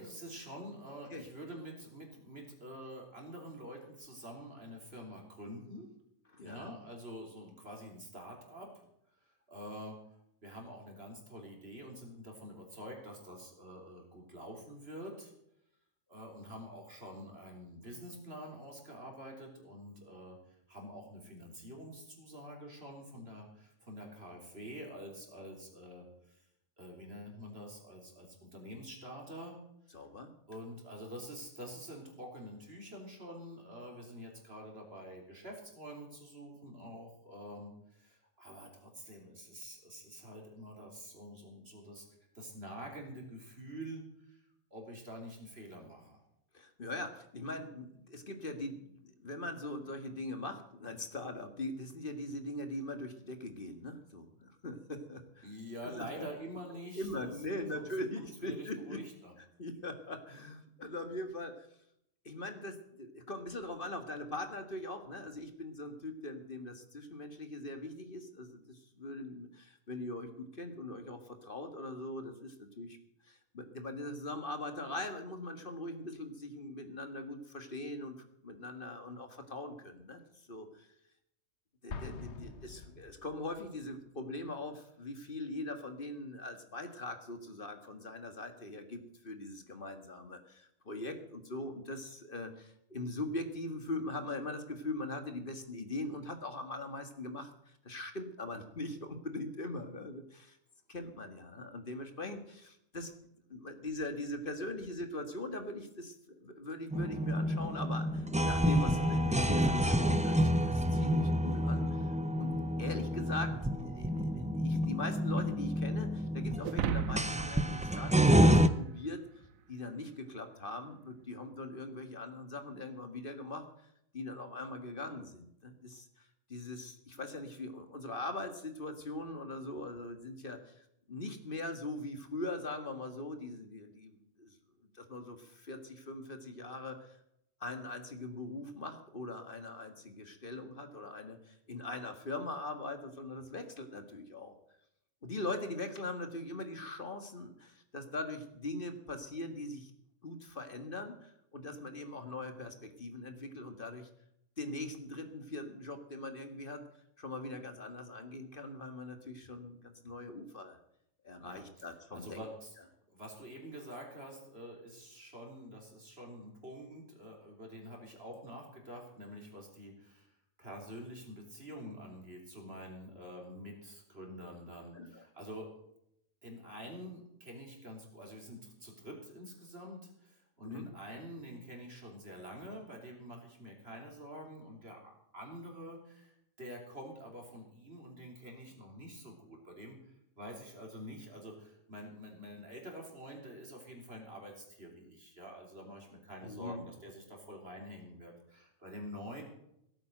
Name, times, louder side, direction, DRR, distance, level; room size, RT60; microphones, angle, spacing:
voice 1, 0.0-5.9 6.4-8.9 9.1-15.3 16.1-26.4 26.8-29.6 30.5-42.1 42.3-44.4 44.7-46.2 55.4-59.3 161.4-162.8 163.1-175.7 176.4-199.4, equal, 50° right, 0 dB, 3.8 m, -47 dB
voice 2, 6.3-6.7 29.9-30.3 46.5-55.5 55.8-56.3 57.0-59.0 59.6-61.7 62.3-73.0 73.2-78.2 78.4-80.2 80.5-80.9 81.8-100.6 100.9-103.1 103.5-112.5 112.8-113.6 113.8-119.2 119.7-123.7 124.1-134.6 134.9-137.2 137.6-144.5 145.2-149.9 150.2-154.1 154.6-156.8 157.2-160.8 161.2-162.4 174.9-175.3 180.6-180.9 196.4-196.8, left 2 dB, 40° left, 7 dB, 1.9 m, -41 dB
Explosion, 81.9-83.6, left 4 dB, 55° left, 1.3 m, -44 dB
sound 1, 106.9-118.7, equal, 10° right, 0.5 m, -29 dB
sound 2, 116.6-119.2, right 9 dB, 80° right, 1.2 m, -37 dB
17.0 x 8.8 x 7.8 m, 0.75 s
omnidirectional pair, 1.4 m